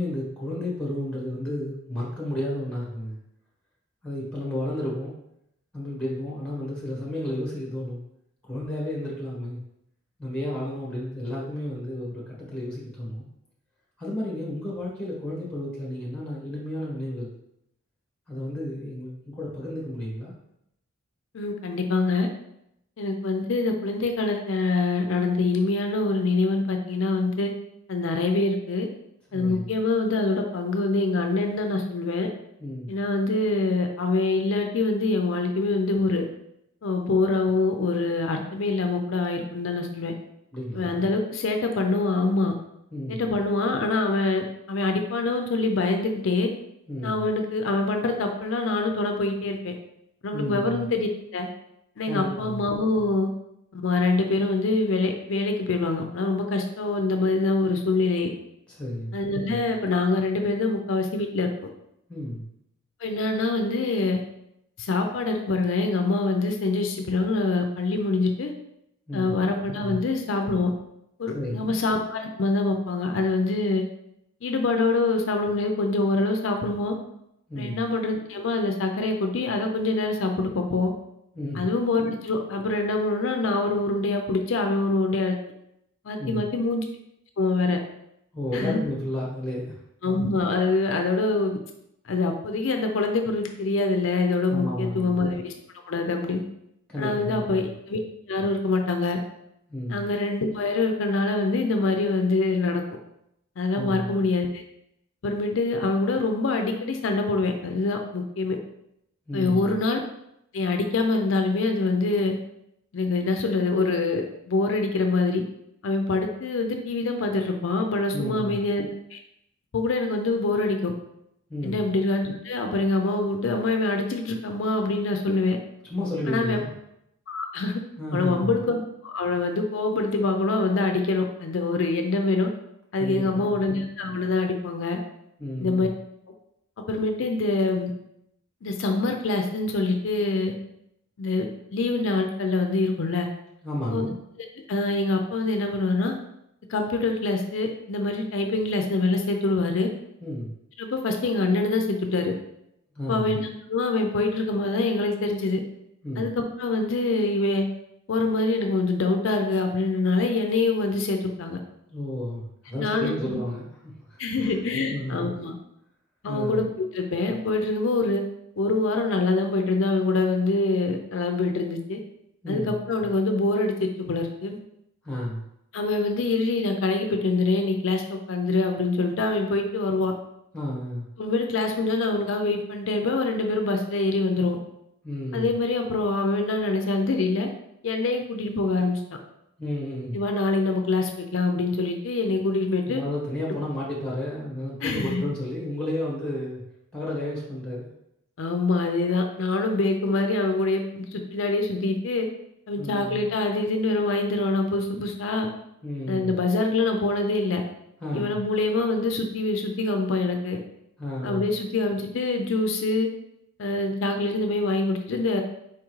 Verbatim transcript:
இந்த குழந்தை பருவம்ன்றது வந்து மறக்க முடியாத ஒன்றா இருக்குங்க. அது இப்போ நம்ம வளர்ந்துருக்கோம். நம்ம இப்படி இருக்கோம். ஆனா வந்து சில சமயங்கள்ல யோசிக்க தோணும். குழந்தையாவே இருந்திருக்கலாமே! நம்ம ஏன் வளர்ந்தோம் அப்படின்னு எல்லாருக்குமே வந்து ஒரு கட்டத்தில யோசிக்க தோணும். அது மாரிங்க உங்க வாழ்க்கையில குழந்தை பருவத்தில நீங்க என்னென்ன இனிமையான நினைவுகள், அத வந்து எங்க என் கூட பகிர்ந்துக்க முடியுங்களா? ம். கண்டிப்பாங்க. எனக்கு வந்து இந்த குழந்தை காலத்தில நடந்த இனிமையான ஒரு நினைவுன்னு பார்த்தீங்கன்னா வந்து, அது நெறையவே இருக்கு. அது சரிங்க. முக்கியமா வந்து அதோட பங்கு வந்து எங்க அண்ணன்னு தான் நான் சொல்வேன். ம். ஏன்னா வந்து அவன் இல்லாட்டி வந்து என் வாழ்க்கையுமே வந்து ஒரு அ போராவும், ஒரு அர்த்தமே இல்லாம கூட ஆயிருக்குன்னு தான் நான் சொல்லுவேன். அவன் அப்படிங்களா? அந்த அளவுக்கு சேட்டை பண்ணுவான், ஆமா. சேட்டை ம். பண்ணுவான். ஆனா அவன் அவன் அடிப்பானோன்னு சொல்லி பயந்துக்கிட்டே, நான் ம். அவனுக்கு அவன் பண்ற தப்பெல்லாம் நானும் தொண போயிட்டே இருப்பேன். நம்மளுக்கு விவரம் ம். தெரியாதுல்ல. ஆனா எங்க அப்பா, ஆமாங்க. அம்மாவும் அம்மா ரெண்டு பேரும் வந்து வேலை வேலைக்கு போயிருவாங்க. அப்பலாம் ரொம்ப கஷ்டம் இந்த மாதிரி தான் ஒரு சூழ்நிலை. சரிங்க. அதனால இப்ப நாங்க ரெண்டு பேர் தான் முக்காவாசி வீட்ல இருப்போம். ம். இப்ப என்னன்னா வந்து சாப்பாடு இருக்கு பாருங்க, எங்க அம்மா வந்து செஞ்சு வச்சுட்டு போயிருவாங்க. நாங்க பள்ளி முடிஞ்சுட்டு அ ம். வரப்பலாம் வந்து சாப்பிடுவோம். ஒரு எங்க சரிங்க. அம்மா சாம்பார் இந்த மாரி தான் வப்பாங்க. அது வந்து ஈடுபாடோட சாப்பிட முடியாது. கொஞ்சம் ஓரளவு சாப்பிடுவோம். அப்புறம் என்ன ம். பண்றதுன்னு தெரியாம அதில சர்க்கரைய கொட்டி, அத கொஞ்ச நேரம் சாப்பிட்டு பார்ப்போம். ம். அதுவும் போர் அடிச்சுரும். அப்புறம் என்ன பண்ணுவோம்னா, நான் ஒரு உருண்டையா புடிச்சு, அவன் ஒரு உருண்டையா வச்சு மாத்தி ம். மாத்தி மூஞ்சில வச்சுக்குவோம் வேற. ஓ! விளையாடுவீங்க ஃபுல்லா அதிலயே. ஆமா. அது அதோட அது அப்போதைக்கு அந்த குழந்தை பருவத்துக்கு தெரியாதுல்ல. இதோட ஆமாமாங்க. முக்கியத்துவம் அத வேஸ்ட் பண்ணக்கூடாது அப்படின்னு. ஆனா வந்து அப்ப கண்டிப்பாங்க. எங்க வீட்ல யாரும் இருக்க மாட்டாங்க. ம். நாங்க ரெண்டு பேரும் இருக்கனால வந்து இந்த மாரி வந்து நடக்கும். அதெல்லாம் ம். மறக்க முடியாது. அப்புறமேட்டு அவன் கூட ரொம்ப அடிக்கடி சண்டை போடுவேன். அதுதான் முக்கியமே. அ ம். ஒரு நாள் என்னைய அடிக்காம இருந்தாலுமே அது வந்து எனக்கு என்ன சொல்றது? ஒரு போர் அடிக்கிற மாதிரி. அவன் படுத்து வந்து டிவி தான் பார்த்துட்டு இருப்பான். அப்ப நான் சும்மா ம். அமைதியா அப்போ கூட எனக்கு வந்து போர் அடிக்கும். என்ன ம். இப்படி இருக்கான்னு சொல்லிட்டு, அப்புறம் எங்க அம்மாவ கூப்பிட்டு, "அம்மா இவன் அடிச்சுக்கிட்டு இருக்காம்மா" அப்படின்னு நான் சொல்லுவேன். சும்மா ஆனா சொல்லிடுவீங்களா? அவன் அவன ஆஹ. வம்பிழுக்கணும். அவன வந்து கோவப்படுத்தி பார்க்கணும். அவன் வந்து அடிக்கணும். அந்த ஒரு எண்ணம் வேணும். அதுக்கு எங்க அம்மா கண்டிப்பா. உடனே வந்து அவன தான் அடிப்பாங்க. இந்த ம். மாரி அப்புறமேட்டு இந்த இந்த சம்மர் கிளாஸ்ன்னு சொல்லிட்டு, இந்த லீவு நாட்கள்ல வந்து இருக்கும்ல. அப்போ ஆமாங்க. வந்து அ எங்க அப்பா வந்து என்ன பண்ணுவாருன்னா, கம்ப்யூட்டர் கிளாஸு, இந்த மாரி டைப்பிங் கிளாஸ் இந்த மாரிலாம் சேர்த்து விடுவாரு. ம். சேர்த்து ஃபர்ஸ்ட்டு எங்க அண்ணன தான் சேர்த்து விட்டாரு. அப்ப அவன் ஆ. என்ன பண்ணுவான், அவன் போயிட்டு இருக்கும்போது தான் எங்களுக்கு தெரிஞ்சது. ம். அதுக்கப்புறம் வந்து இவன் போற மாரி எனக்கு கொஞ்சம் டவுட்டா இருக்கு அப்படின்றனால என்னையும் வந்து சேர்த்து விட்டாங்க. ஓ! அதான் நானும் சரின்னு சொல்லுவாங்க. ம். ஆமா. அவன் கூட அ. போயிட்டுருப்பேன். போயிட்டுருக்கும்போது ஒரு 1 வாரம் நல்லா தான் போயிட்டுருந்தேன். அவன் கூட வந்து நல்லா போயிட்டுருந்துச்சு. ம். அதுக்கப்புறம் அவனுக்கு வந்து போர் அடிச்சிருச்சு போல இருக்கு. ஆ. அவன் வந்து "இருடி நான் கடைக்கு போயிட்டு வந்துடுறேன். நீ கிளாஸ்ல உட்காந்துரு" அப்படின்னு சொல்லிட்டு அவன் போயிட்டு வருவான். ஆ. அப்புறமேட்டு கிளாஸ் முடிஞ்சா நான் அவனுக்காக வெயிட் பண்ணிட்டே இருப்பேன். அவன் ரெண்டு பேரும் பஸ்ல ஏறி வந்துருவோம். அதே ம். மாரி அப்புறம் அவன் என்ன நினைச்சான்னு தெரியல. என்னையும் கூட்டிட்டு போக ஆரம்பிச்சுட்டான். ம். ம். "நீ வா நாளைக்கு நம்ம கிளாஸ் போய்க்கலாம்" அப்படின்னு சொல்லிட்டு என்னைய கூட்டிட்டு போயிட்டு அதாவது தனியா போனா மாட்டிப்பாரு. அதனால போட்டு குடுத்துருவேன்னு சொல்லி உங்களையும் வந்து பகட கையூஸ் பண்றாரு. ஆமா அதேதான். நானும் பேக்கு மாரி அவன் கூடயே சுத் பின்னாடியே சுத்திட்டு, அவன் ம். சாக்லேட்டு அது இதுன்னு வேற வாங்கி தருவானா புதுசு புதுசா. அ இந்த ம். பஜாருக்குலாம் நான் போனதே இல்ல. ஆ. இவன மூலியமா வந்து சுத்தி சுத்தி காமிப்பான் எனக்கு. ஆ. அப்படியே சுத்தி காமிச்சுட்டு ஜூஸு, அ சாக்லேட் இந்த மாரி வாங்கி குடுத்துட்டு,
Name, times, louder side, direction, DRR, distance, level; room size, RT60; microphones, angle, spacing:
voice 1, 0.0-3.2 4.0-5.1 5.7-8.0 8.4-9.6 10.2-13.2 14.0-17.3 18.3-20.3 29.3-29.7 32.6-33.0 40.5-41.1 42.9-43.3 46.9-47.3 50.3-50.9 52.0-52.6 58.7-59.2 62.1-62.5 69.1-69.4 71.3-71.8 77.5-77.8 81.3-81.7 86.2-86.4 88.3-89.8 94.5-95.2 96.9-97.7 99.7-100.0 103.8-104.2 109.3-109.7 118.1-118.6 121.5-121.8 125.9-126.7 128.0-128.6 133.0-133.5 135.4-135.9 143.6-144.2 150.2-150.5 152.9-153.4 156.0-156.3 161.9-164.5 164.9-165.3 166.3-166.6 172.4-172.8 175.0-175.4 180.5-181.1 185.0-185.5 189.6-190.2 192.8-196.6 196.9-197.9 202.8-203.2 205.8-206.4 208.0-208.4 211.0-211.5, left 1 dB, 5° left, -4 dB, 1.3 m, -32 dB
voice 2, 21.3-22.3 23.0-27.5 27.9-28.9 29.3-32.3 32.9-36.2 36.8-40.1 40.7-42.5 43.1-46.5 47.0-49.7 50.2-51.5 52.0-53.3 53.7-58.3 59.1-61.5 63.0-64.2 64.8-68.5 69.1-70.7 71.2-73.8 74.4-77.0 77.6-80.9 81.5-85.4 86.0-86.8 87.4-87.8 88.5-88.8 90.0-91.6 92.1-95.5 95.9-96.4 97.0-98.0 98.3-99.2 99.9-102.8 103.6-104.6 105.2-108.6 109.3-110.0 110.5-112.4 112.9-115.4 115.8-119.2 119.7-120.9 121.6-125.6 126.3-126.6 127.3-127.8 128.1-132.5 132.9-135.0 135.6-135.9 136.9-137.9 138.6-140.5 141.2-141.5 141.7-143.3 143.9-144.1 144.7-146.1 146.7-149.9 150.8-152.3 153.1-155.6 156.2-157.7 158.1-161.6 162.8-163.4 164.2-165.5 166.2-168.2 168.6-172.0 172.5-174.6 175.7-180.1 181.2-184.6 185.3-187.5 187.8-189.0 190.1-193.0 194.8-195.2 198.4-202.3 202.7-205.5 206.1-207.6 208.1-210.6 211.2-213.1 213.6-215.4, left 3 dB, 70° left, 4 dB, 0.4 m, -25 dB
4.6 x 3.6 x 3.0 m, 0.79 s
head